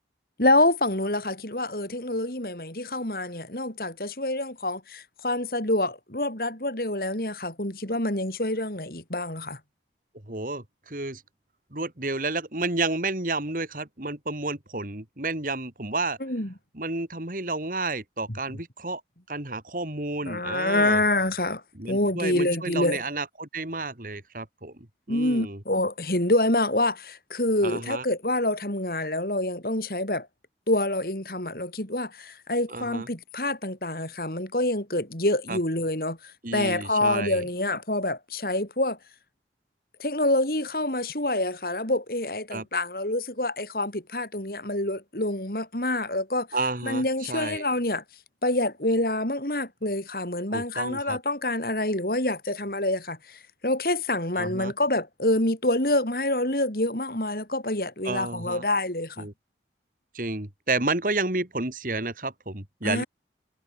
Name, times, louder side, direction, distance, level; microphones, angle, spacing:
voice 1, 0.4-9.6 16.2-16.5 20.2-21.6 21.9-23.0 25.1-30.3 30.7-39.0 40.0-46.5 46.8-48.0 48.4-59.3 62.8-63.1, left 1 dB, 55° left, 4.6 m, -27 dB
voice 2, 10.3-11.2 11.7-16.2 16.7-19.0 19.3-21.0 21.7-25.6 27.6-28.0 32.7-33.1 35.5-35.6 36.4-37.4 42.5-42.6 46.5-47.6 50.5-51.2 54.4-54.7 58.0-58.6 59.2-59.3 60.1-63.0, right 3 dB, 50° right, 2.9 m, -31 dB
head